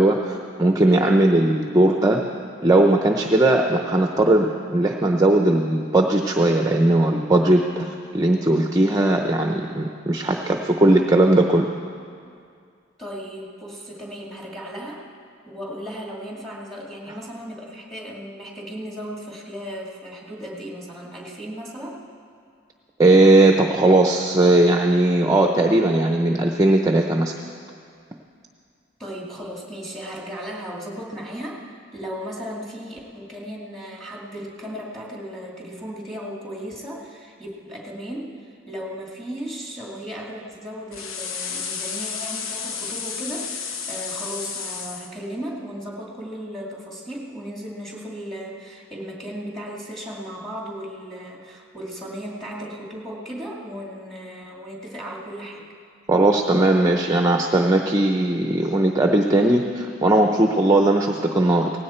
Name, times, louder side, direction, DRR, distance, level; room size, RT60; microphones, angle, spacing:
voice 1, 0.0-2.2 2.6-11.7 23.0-27.3 56.1-61.7, right 1 dB, 15° right, 3 dB, 0.6 m, -18 dB
voice 2, 13.0-15.0 15.5-22.0 29.0-38.3 38.7-55.6, equal, ahead, -3 dB, 2.3 m, -35 dB
sound 1, 40.9-45.1, left 6 dB, 90° left, 1.0 m, -31 dB
18.0 x 16.0 x 4.4 m, 2.3 s
head